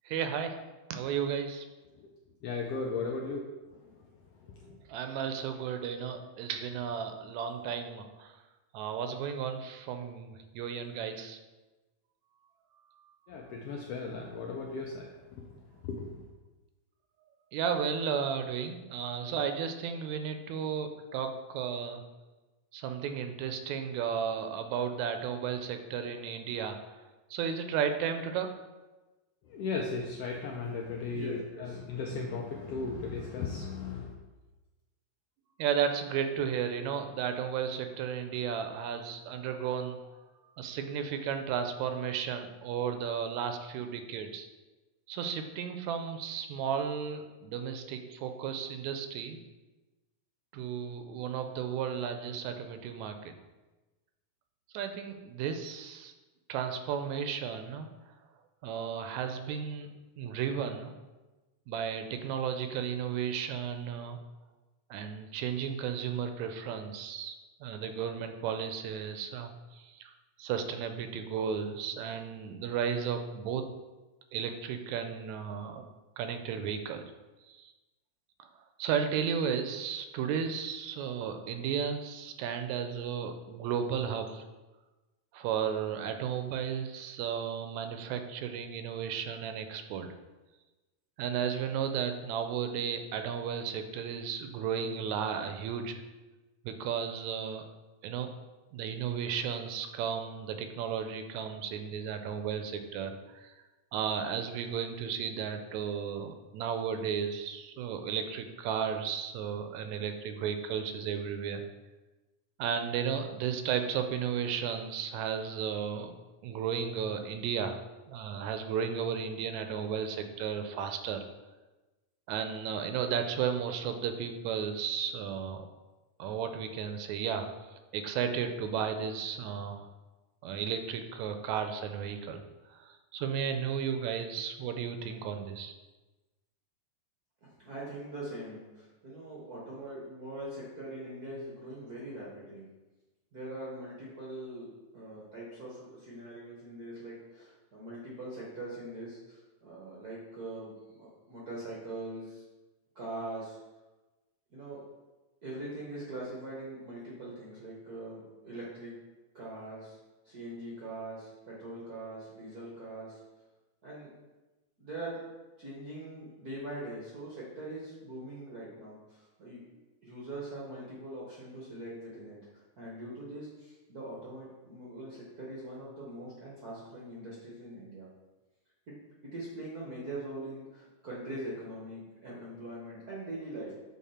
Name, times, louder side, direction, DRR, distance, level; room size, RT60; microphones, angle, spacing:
voice 1, 0.1-0.6 0.9-1.7 4.9-8.4 8.7-11.4 17.5-22.0 22.7-27.0 27.3-28.5 35.6-40.0 40.6-44.5 45.1-49.4 50.5-53.4 54.7-56.1 56.5-57.9 58.6-59.9 60.2-60.9 61.7-64.2 64.9-70.1 70.4-73.7 74.3-75.9 76.2-77.1 77.5-77.7 78.8-84.4 85.3-90.1 91.2-96.0 96.7-97.7 98.0-98.3 98.7-103.5 103.9-111.6 112.6-116.1 116.4-117.8 118.1-121.2 122.3-125.7 126.2-127.5 127.9-129.9 130.4-132.4 132.7-135.7, right 7 dB, 80° right, 7 dB, 1.9 m, -34 dB
voice 2, 2.4-3.4 3.7-4.0 4.5-4.8 13.3-15.5 15.8-16.3 29.4-34.1, left 4 dB, 80° left, 1 dB, 1.4 m, -36 dB
voice 3, 31.1-31.8 137.4-142.7 143.3-152.4 152.9-153.6 154.5-154.8 155.4-158.9 159.3-160.0 160.2-163.2 163.8-164.1 164.8-165.2 165.6-178.1 178.9-179.0 179.2-183.7, right 1 dB, 60° right, -5 dB, 1.0 m, -42 dB
7.3 x 3.8 x 4.2 m, 1.1 s
omnidirectional pair, 3.3 m